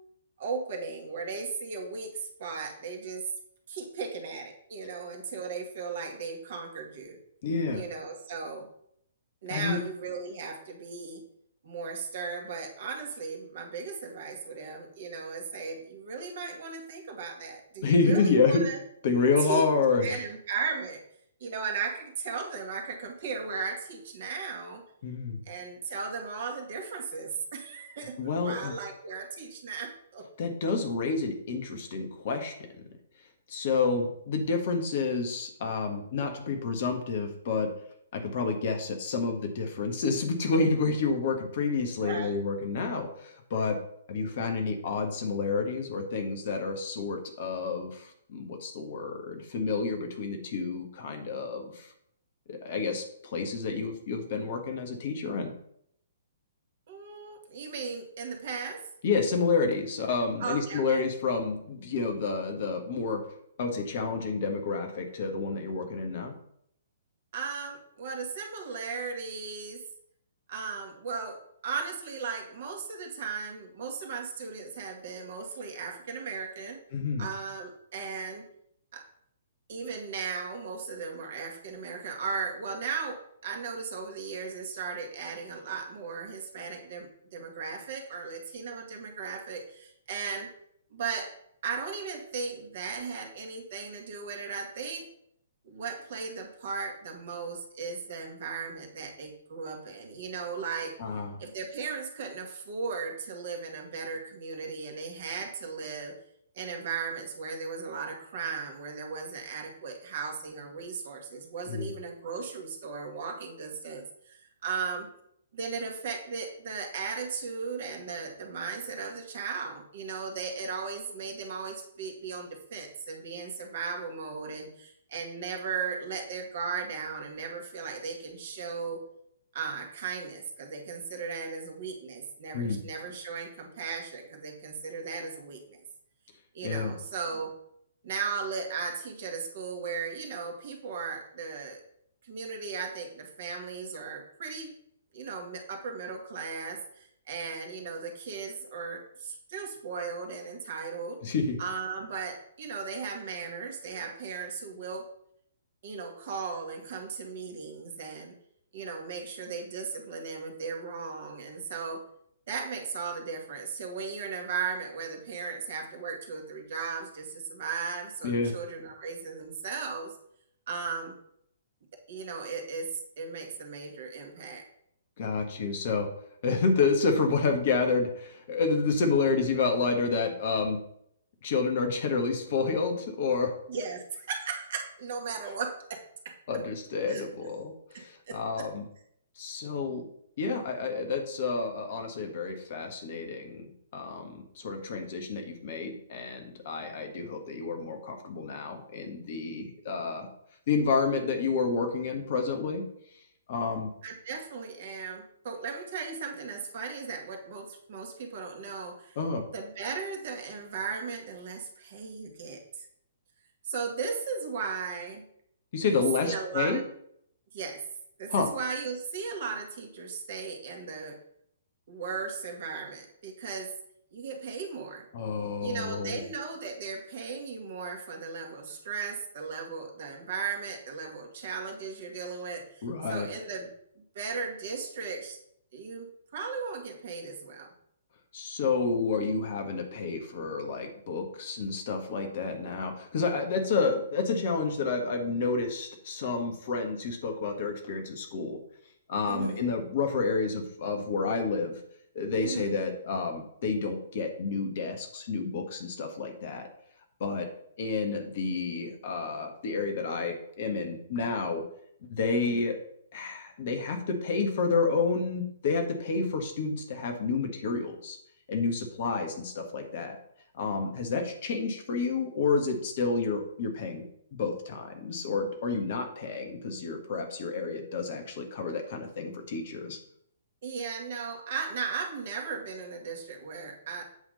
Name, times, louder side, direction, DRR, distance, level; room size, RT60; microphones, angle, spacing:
voice 1, 0.4-3.3 3.7-7.2 7.7-8.7 9.4-11.2 11.6-18.8 19.4-19.7 20.0-21.0 21.4-24.8 25.5-30.3 42.0-42.4 56.9-58.9 60.4-61.0 67.3-69.8 70.5-76.8 77.2-78.5 78.9-79.0 79.7-90.5 90.9-91.3 91.6-95.1 95.6-100.9 101.4-106.1 106.5-115.1 115.5-129.0 129.5-135.8 136.5-137.6 138.0-141.8 142.2-144.7 145.1-151.2 151.6-155.1 155.8-158.4 158.7-162.0 162.5-170.1 170.7-171.2 171.9-174.6 183.7-186.4 187.1-187.2 187.9-188.7 204.0-209.2 209.5-212.9 213.7-215.2 215.8-216.8 217.5-217.8 218.2-221.2 221.9-223.7 224.1-225.0 225.6-233.7 234.0-235.4 235.7-236.1 236.3-237.7 249.3-249.7 252.4-252.7 262.3-262.6 280.6-284.0, right 5 dB, 55° right, 2 dB, 2.0 m, -36 dB
voice 2, 7.4-7.8 9.5-9.8 17.8-18.6 19.0-20.2 25.0-25.4 28.2-28.8 30.4-32.7 33.5-37.7 38.1-43.8 44.1-51.9 52.5-55.5 59.0-63.2 63.6-66.3 76.9-77.3 101.0-101.3 111.7-111.9 132.5-132.8 136.6-136.9 151.2-151.6 168.2-168.5 175.2-176.1 176.4-180.8 181.4-183.5 186.5-188.9 189.4-190.0 190.4-200.3 200.7-202.8 203.5-203.9 209.2-209.5 215.7-216.8 218.3-218.5 225.1-226.2 232.8-233.3 238.3-248.6 249.1-251.8 252.2-256.7 257.2-257.5 257.8-261.7 262.1-262.8 263.1-268.2 268.5-270.2 270.5-274.0 274.3-280.0, left 4 dB, 55° left, 5 dB, 1.6 m, -29 dB
8.1 x 3.7 x 6.8 m, 0.69 s
figure-of-eight pair, 125°, 0 cm